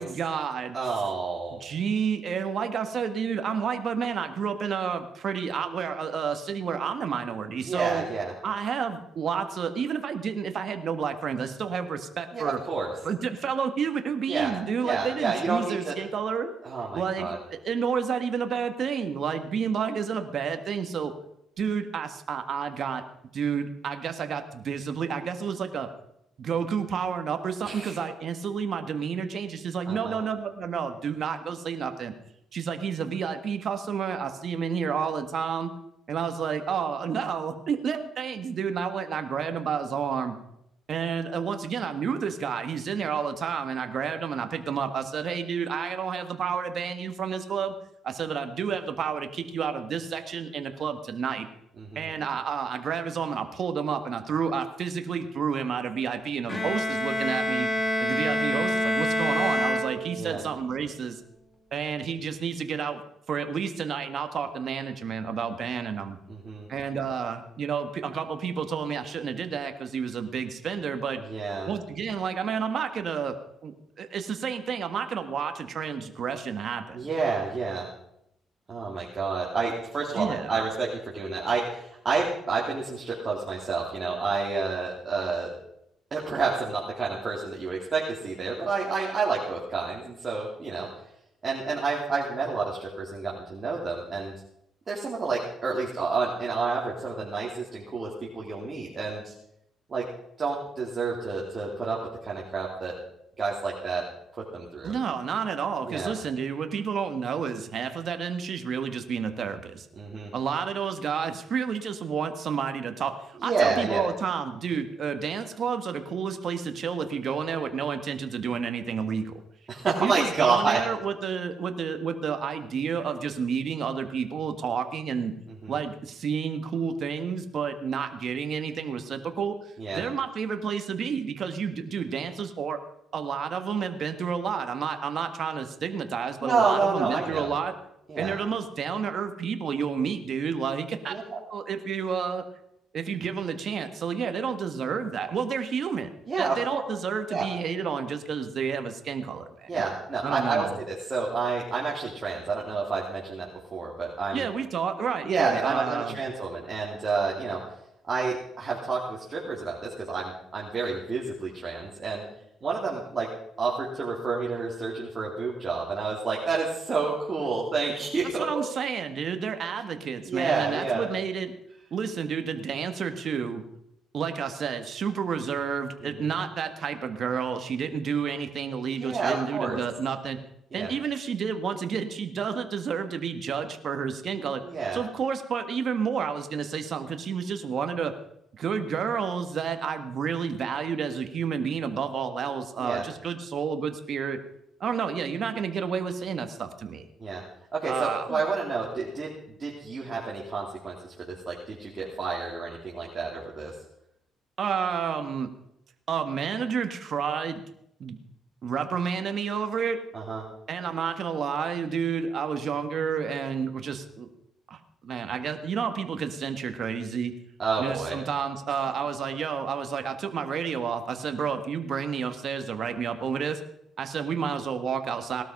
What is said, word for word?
God. Oh. Gee, and like I said, dude, I'm white, but man, I grew up in a pretty uh, where a, a city where I'm the minority. So yeah, yeah. I have lots of, even if I didn't, if I had no black friends, I still have respect yeah, for, of course. for fellow human beings, yeah, dude. Like yeah, they didn't yeah, choose their to... skin color. Oh my like, God. And nor is that even a bad thing. Like being black isn't a bad thing. So, dude, I, I, I got, dude, I guess I got visibly, I guess it was like a Goku powering up or something, because I instantly, my demeanor changed. She's like, no, no, no, no, no, no, do not go say nothing. She's like, he's a V I P customer. I see him in here all the time. And I was like, oh, no, thanks, dude. And I went and I grabbed him by his arm. And, and once again, I knew this guy. He's in there all the time. And I grabbed him and I picked him up. I said, hey, dude, I don't have the power to ban you from this club. I said, but I do have the power to kick you out of this section in the club tonight. Mm-hmm. And I, uh, I grabbed his arm and I pulled him up and I threw, I physically threw him out of V I P. And the host is looking at me. And the V I P host is like, what's going on? I was like, he said yeah. something racist and he just needs to get out for at least tonight. And I'll talk to management about banning him. Mm-hmm. And, uh, you know, a couple of people told me I shouldn't have did that because he was a big spender. But yeah. once again, like, I mean, I'm not going to, it's the same thing. I'm not going to watch a transgression happen. Yeah, yeah. Oh my God! I first of all, yeah. I respect you for doing that. I, I, I've been to some strip clubs myself. You know, I, uh, uh, perhaps I'm not the kind of person that you would expect to see there, but I, I, I like both kinds, and so you know, and and I've I've met a lot of strippers and gotten to know them, and they're some of the like, or at least on, in on average, some of the nicest and coolest people you'll meet, and like don't deserve to to put up with the kind of crap that guys like that put them through. No, not at all. Because yeah. listen, dude, what people don't know is half of that industry's really just being a therapist. Mm-hmm. A lot of those guys really just want somebody to talk. I yeah, tell people yeah. all the time, dude, uh, dance clubs are the coolest place to chill if you go in there with no intentions of doing anything illegal. Oh my God! Go in there with the with the with the idea of just meeting other people, talking, and mm-hmm. like seeing cool things, but not getting anything reciprocal. Yeah. They're my favorite place to be because you do dances or. A lot of them have been through a lot. I'm not I'm not trying to stigmatize, but no, a lot no, of them no, been through a lot. Yeah. And they're the most down-to-earth people you'll meet, dude. Like yeah. if you uh if you give them the chance. So yeah, they don't deserve that. Well, they're human. Yeah. They don't deserve to yeah. be hated on just because they have a skin color, man. Yeah, no, I, I, I will say this. So I, I'm actually trans. I don't know if I've mentioned that before, but I'm Yeah, we've talked, right. Yeah, yeah I'm, I'm a trans woman. And uh, you know, I have talked with strippers about this because I'm I'm very visibly trans, and one of them, like, offered to refer me to her surgeon for a boob job, and I was like, that is so cool, thank you. That's what I'm saying, dude. They're advocates, man, yeah, and that's yeah. what made it, listen, dude, the dancer, too, like I said, super reserved, not that type of girl. She didn't do anything illegal. Yeah, she didn't do the, nothing. And yeah. even if she did, once again, she doesn't deserve to be judged for her skin color. Yeah. So, of course, but even more, I was going to say something, because she was just one of the good girls that I really valued as a human being above all else. Uh, yeah. Just good soul, good spirit. I don't know. Yeah, you're not going to get away with saying that stuff to me. Yeah. Okay, so uh, well, I want to know, did, did did you have any consequences for this? Like, did you get fired or anything like that over this? Um, a manager tried reprimanding me over it. Uh-huh. And I'm not going to lie, dude, I was younger and was just... Man, I guess, you know how people can sense you're crazy? Oh, you know, sometimes uh, I was like, yo, I was like, I took my radio off. I said, bro, if you bring me upstairs to write me up over this, I said, we might as well walk outside.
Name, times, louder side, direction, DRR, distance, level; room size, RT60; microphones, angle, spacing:
voice 1, 0.0-0.8 1.5-8.0 8.4-12.6 13.0-16.5 16.9-21.1 21.6-23.0 23.3-25.9 26.4-32.2 32.5-35.7 36.1-40.4 40.9-47.7 48.0-51.5 52.0-57.7 58.0-61.2 61.7-63.0 63.3-66.2 66.7-71.2 71.7-77.1 80.1-80.6 104.8-109.9 110.3-119.4 119.9-125.3 125.7-132.8 133.1-137.8 138.2-141.2 141.5-142.5 142.9-146.1 146.4-149.8 150.2-150.8 154.3-156.2 168.4-171.5 171.9-173.6 174.1-180.4 180.7-184.6 184.9-188.2 188.5-194.4 194.8-197.1 197.9-198.4 204.6-205.5 206.1-207.6 208.0-208.2 208.6-210.0 210.7-214.3 214.7-217.3 217.8-223.6 224.0-225.4, right 6 dB, 60° right, 7 dB, 1.7 m, -30 dB
voice 2, 0.7-1.6 7.7-8.3 12.3-12.9 14.3-14.5 14.8-16.0 16.6-17.4 27.6-27.9 29.9-30.2 51.8-52.1 60.2-60.4 66.3-66.7 71.3-71.7 76.9-77.8 78.7-85.5 86.1-90.9 91.4-94.3 94.9-99.3 99.9-100.1 100.4-103.0 103.4-104.0 104.5-104.9 105.9-106.1 110.0-110.3 113.4-114.0 119.7-120.8 125.6-125.7 129.8-130.0 136.4-137.5 138.1-138.3 141.1-141.4 146.3-146.8 147.3-147.5 149.7-154.5 155.2-157.6 158.1-162.2 162.6-163.3 163.6-168.6 170.2-171.1 176.0-176.1 179.0-179.8 180.7-180.9 184.6-185.0 192.8-193.0 197.2-197.4 197.7-199.3 199.6-203.7 210.1-210.4 217.6-218.2, right 4 dB, 40° right, -4 dB, 3.7 m, -29 dB
Bowed string instrument, 56.5-60.5, left 1 dB, 20° left, 2.8 m, -27 dB
19.0 x 12.5 x 5.5 m, 0.79 s
cardioid pair, 90°, 0 cm